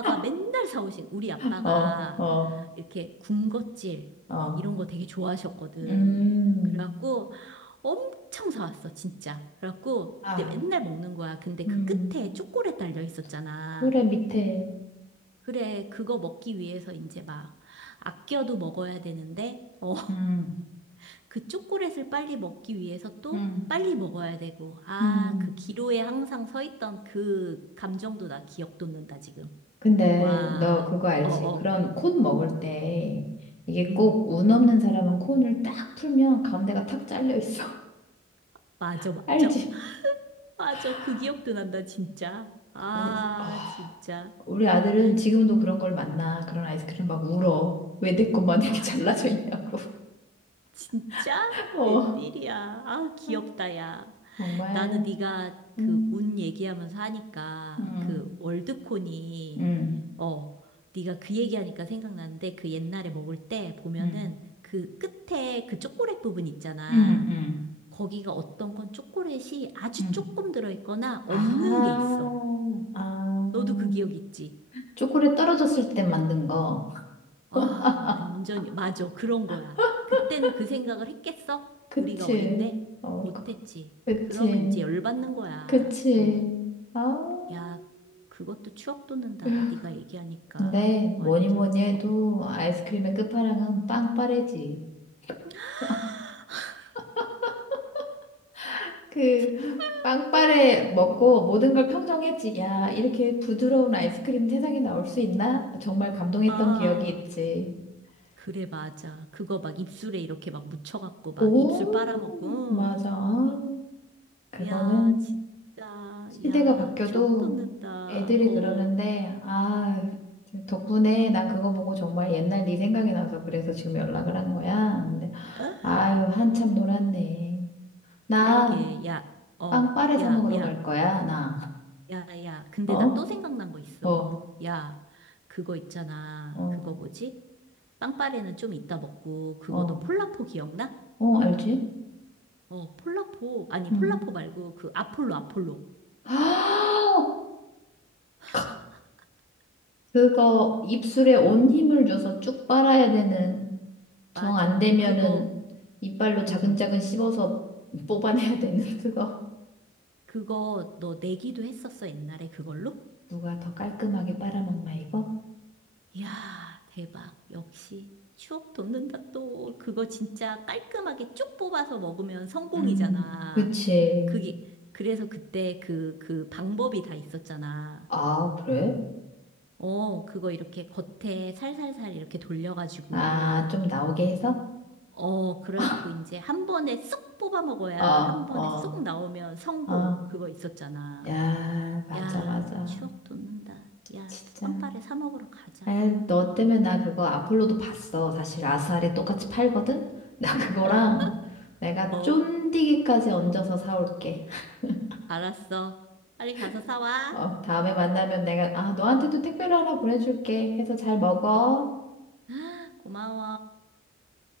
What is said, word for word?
아빠가 맨날 사오신 우리 아빠가 어, 어. 이렇게 군것질 어. 이런 거 되게 좋아하셨거든. 음. 그래갖고 엄청 사왔어 진짜. 그래갖고 그때 아. 맨날 먹는 거야. 근데 그 음. 끝에 초콜릿 달려 있었잖아. 그래 밑에. 그래 그거 먹기 위해서 이제 막 아껴도 먹어야 되는데 어. 음. 그 초콜릿을 빨리 먹기 위해서 또 음. 빨리 먹어야 되고 아, 음. 그 기로에 항상 서 있던 그 감정도 나 기억 돋는다 지금. 근데 와. 너 그거 알지? 어, 어. 그런 콘 먹을 때 이게 꼭 운 없는 사람은 콘을 딱 풀면 가운데가 탁 잘려 있어. 맞아 맞아. 알지? 맞아 그 기억도 난다 진짜. 아 진짜. 우리 아들은 지금도 그런 걸 만나. 그런 아이스크림 막 울어. 왜 내 것만 이렇게 잘라져 있냐고. 진짜? 어. 웬일이야. 아 귀엽다 야. 정말. 나는 네가 그 운 음. 얘기하면서 하니까 음. 그 월드콘이 음. 어 네가 그 얘기하니까 생각나는데 그 옛날에 먹을 때 보면은 음. 그 끝에 그 초콜릿 부분 있잖아. 음. 음. 거기가 어떤 건 초콜릿이 아주 음. 조금 들어있거나 없는 아. 게 있어. 아. 너도 그 기억 있지? 초콜릿 떨어졌을 때 만든 거. 아, 완전히 맞아 그런 거야. 그때는 그 생각을 했겠어? 그치. 우리가 어린데 어. 못했지. 그치. 그러면 이제 열받는 거야. 그치. 아. 야 그것도 추억 돋는다. 네가 얘기하니까. 근데 뭐니 뭐니 해도 아이스크림의 끝판왕은 빵빠레지. 그 빵빠레 먹고 모든 걸 평정했지. 야 이렇게 부드러운 아이스크림 세상에 나올 수 있나? 정말 감동했던 아. 기억이 있지. 그래 맞아. 그거 막 입술에 이렇게 막 묻혀갖고 막 오? 입술 빨아먹고. 맞아. 그거는 야, 진짜. 시대가 야, 바뀌어도 애들이 어. 그러는데 아 덕분에 나 그거 보고 정말 옛날 네 생각이 나서 그래서 지금 연락을 한 거야. 근데 아유 한참 놀았네. 나 야, 어, 빵빠레 사 먹으러 야, 갈 거야 나. 야, 야, 근데 어? 나 또 생각난 거 있어. 어. 야, 그거 있잖아. 어. 그거 뭐지? 빵빠레는 좀 이따 먹고 그거 너 어. 폴라포 기억나? 어 알지? 어 폴라포 아니 음. 폴라포 말고 그 아폴로 아폴로. 그거 입술에 온 힘을 줘서 쭉 빨아야 되는 정 안 되면은 그거, 이빨로 자근자근 씹어서 뽑아내야 되는 그거. 그거 너 내기도 했었어 옛날에 그걸로? 누가 더 깔끔하게 빨아먹나 이거? 이야 대박. 역시 추억 돋는다 또. 그거 진짜 깔끔하게 쭉 뽑아서 먹으면 성공이잖아. 음, 그치. 그게 그래서 그때 그, 그 방법이 다 있었잖아. 아 그래? 어 그거 이렇게 겉에 살살살 이렇게 돌려가지고 아 좀 나오게 해서? 어 그래갖고 이제 한 번에 쏙 뽑아 먹어야 어, 한 번에 어. 쏙 나오면 성공. 어. 그거 있었잖아. 야 맞아 야, 맞아. 추억 돋는다. 야 빵빠레 사 먹으러 가자. 아유, 너 때문에 나 그거 아폴로도 봤어. 사실 아스알에 똑같이 팔거든? 나 그거랑 내가 어. 쫀디기까지 얹어서 사올게. 알았어. 빨리 가서 사와. 어, 다음에 만나면 내가 아 너한테도 택배로 하나 보내줄게. 해서 잘 먹어. 고마워.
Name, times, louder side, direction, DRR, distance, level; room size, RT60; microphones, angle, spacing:
voice 1, 0.0-2.2 2.9-4.1 4.5-6.3 6.7-10.1 10.4-13.9 15.4-20.2 21.0-23.4 23.7-25.3 25.6-29.5 30.2-30.9 31.2-31.6 33.9-34.2 38.8-40.2 40.6-44.3 48.7-48.9 50.8-55.5 55.9-59.7 60.2-60.5 60.9-64.4 64.6-67.3 67.9-72.3 73.5-74.5 77.5-79.8 80.3-81.6 82.0-82.7 83.2-83.9 84.3-85.9 86.2-86.5 87.5-87.8 88.3-92.1 95.4-96.9 99.8-100.5 106.5-107.2 108.4-113.0 114.6-115.1 115.8-116.9 117.4-118.9 125.6-126.0 128.4-129.2 129.6-129.9 130.2-130.7 132.1-137.3 138.0-140.9 142.7-145.8 148.4-148.6 154.4-155.5 156.5-156.8 160.3-162.9 166.1-168.1 168.4-173.7 174.3-174.5 174.9-178.1 179.8-183.7 185.1-191.4 192.1-194.4 194.6-195.9 200.8-201.3 202.1-202.4 205.3-205.9 206.4-207.4 212.5-213.6, right 3 dB, 65° right, 11 dB, 0.9 m, -33 dB
voice 2, 1.4-1.9 2.2-2.5 4.3-4.6 5.9-6.9 10.2-10.5 11.6-12.1 13.8-14.7 20.1-20.5 23.3-23.6 25.0-25.5 29.8-33.3 33.7-37.7 39.3-39.6 40.7-41.1 42.9-43.1 43.4-43.9 44.5-47.7 48.0-49.9 51.1-51.2 51.5-52.1 53.3-53.4 54.4-55.1 55.8-56.0 57.8-58.2 59.6-59.9 64.0-64.2 66.9-67.6 70.0-70.1 71.3-74.1 74.7-76.8 77.5-78.1 79.8-80.5 82.3-82.7 83.0-83.3 84.1-84.9 85.7-88.0 89.4-89.7 90.6-94.8 97.2-98.0 98.6-107.7 111.4-113.8 114.5-115.2 116.4-117.6 118.1-120.1 120.5-127.6 128.3-128.8 129.7-131.7 132.9-133.1 134.0-134.3 136.5-136.8 139.7-139.9 141.2-141.8 143.9-144.1 146.2-147.3 148.5-148.6 150.1-153.7 154.4-155.5 156.0-157.5 157.9-159.3 163.3-165.2 172.8-173.2 173.5-174.4 178.1-178.9 183.1-184.6 185.8-186.0 188.0-188.8 189.9-190.2 191.2-193.1 194.3-194.8 195.9-200.0 200.4-201.3 201.8-205.0 206.6-206.7 207.3-211.8, left 1 dB, 40° left, 4 dB, 2.3 m, -24 dB
19.0 x 8.3 x 6.4 m, 0.97 s
head